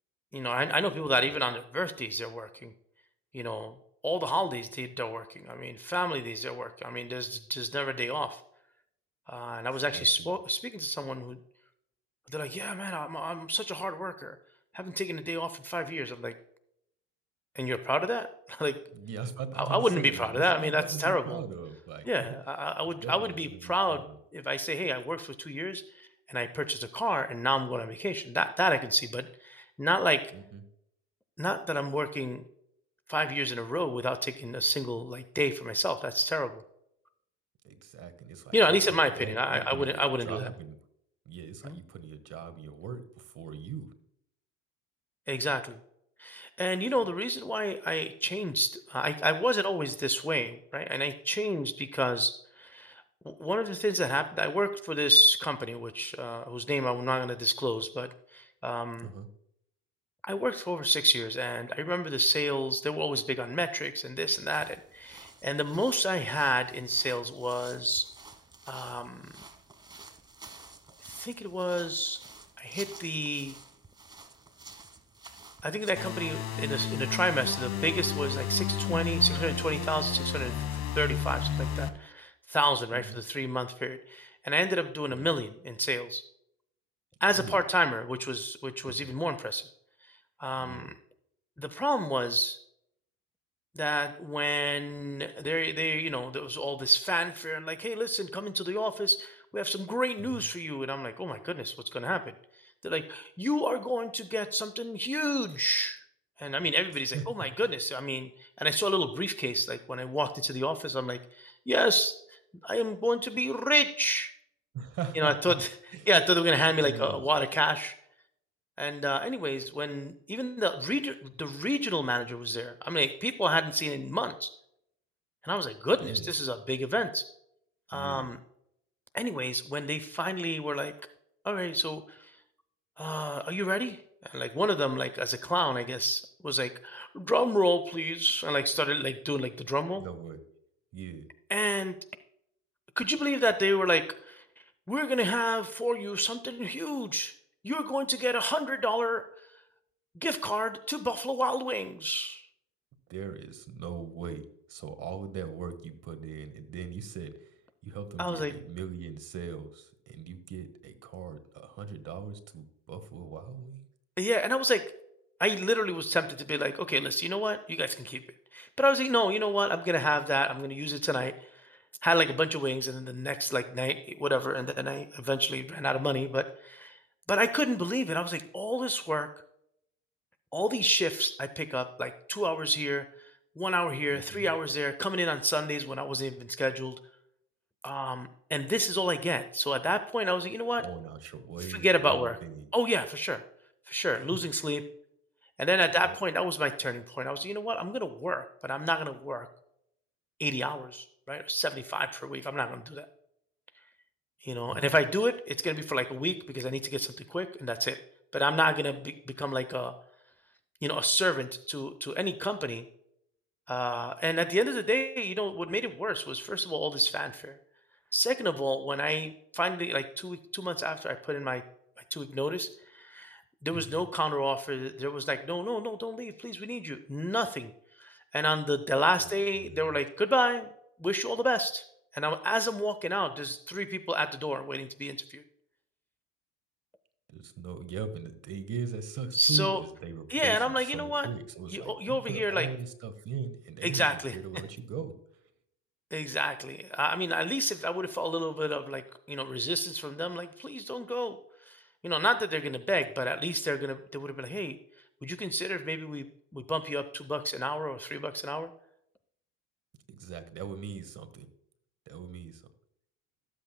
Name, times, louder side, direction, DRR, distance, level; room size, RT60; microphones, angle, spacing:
voice 1, 0.3-2.7 3.3-3.7 4.0-8.4 9.3-11.4 12.3-14.4 14.7-16.3 17.5-18.8 19.6-21.4 22.1-24.0 24.3-30.3 31.4-32.4 33.1-36.6 38.5-40.5 41.6-41.8 45.3-45.8 46.2-59.1 60.2-68.1 68.7-69.2 71.0-72.2 72.6-73.5 75.6-86.2 87.2-89.7 90.4-90.9 91.6-92.6 93.8-102.2 102.6-106.0 106.4-114.3 115.1-115.7 116.1-117.9 118.8-124.5 125.4-127.2 127.9-128.4 129.1-130.9 131.4-132.3 133.0-140.0 141.5-141.9 143.0-144.4 144.9-147.3 147.6-149.5 150.2-152.5 158.2-158.5 164.2-164.8 165.4-168.2 168.5-177.0 177.3-179.3 180.5-183.3 183.6-186.9 187.8-190.8 191.6-192.4 192.7-193.4 193.9-194.8 195.6-199.5 200.4-203.1 204.4-208.0 208.3-209.9 210.8-212.8 213.7-217.6 218.1-221.6 222.1-227.7 228.0-230.7 231.0-231.8 232.1-235.4 239.3-239.8 240.3-241.3 241.7-242.7 243.8-244.4 246.1-249.0 249.3-251.4 251.7-254.8 255.2-256.3 256.5-258.7, equal, 5° left, 9 dB, 0.7 m, -30 dB
voice 2, 9.7-10.3 18.9-22.4 23.0-24.2 30.3-30.6 37.6-40.8 41.2-43.9 59.0-59.3 82.9-83.2 85.1-85.4 87.3-87.6 88.8-89.1 90.5-90.9 100.2-100.4 106.9-107.2 114.7-115.5 115.9-116.1 116.8-117.3 126.0-126.3 127.9-128.3 140.0-140.4 140.9-141.3 153.1-163.9 184.1-184.5 190.8-192.7 194.1-194.3 195.9-196.2 204.7-204.8 223.7-224.0 229.2-230.0 237.3-245.1 260.1-261.5 262.1-262.6, right 7 dB, 50° right, 11 dB, 1.5 m, -40 dB
sound 1, 64.3-76.2, right 3 dB, 15° right, 1.3 m, -50 dB
sound 2, 76.0-81.9, left 9 dB, 55° left, 1.2 m, -32 dB
16.5 x 8.0 x 2.2 m, 0.73 s
supercardioid pair, 95°, 32 cm